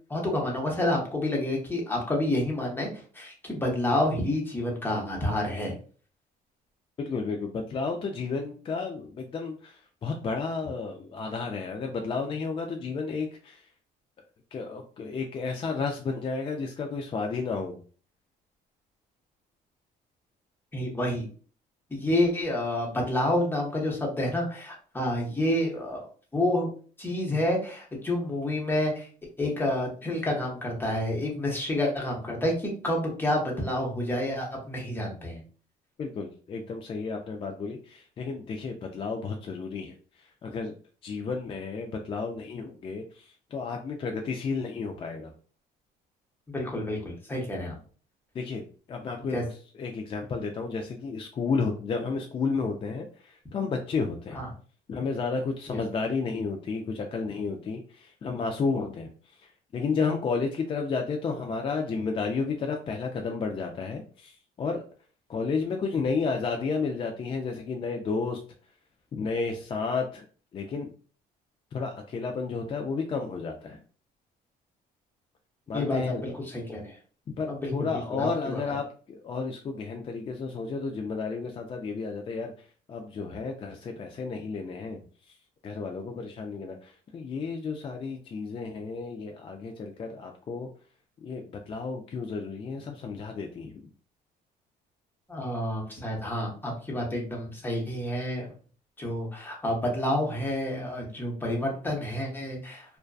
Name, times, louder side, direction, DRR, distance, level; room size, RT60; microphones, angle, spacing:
voice 1, 0.1-2.9 3.1-5.7 20.7-21.3 21.9-26.0 26.3-26.7 27.0-29.1 29.4-35.4 46.5-47.8 49.3-49.4 54.3-54.5 55.7-55.8 75.7-76.9 77.5-78.6 95.3-98.5 99.0-103.0, left 1 dB, 10° left, -1 dB, 0.9 m, -29 dB
voice 2, 7.0-13.7 14.5-17.8 36.0-40.7 41.0-45.3 48.3-49.4 49.7-54.4 54.9-64.8 65.3-68.4 69.1-70.2 70.5-70.9 71.7-73.8 75.7-76.3 77.4-85.0 85.3-85.4 85.6-90.7 91.2-93.9, left 4 dB, 30° left, 3 dB, 0.3 m, -32 dB
2.5 x 2.2 x 2.2 m, 0.40 s
cardioid pair, 110°, 17 cm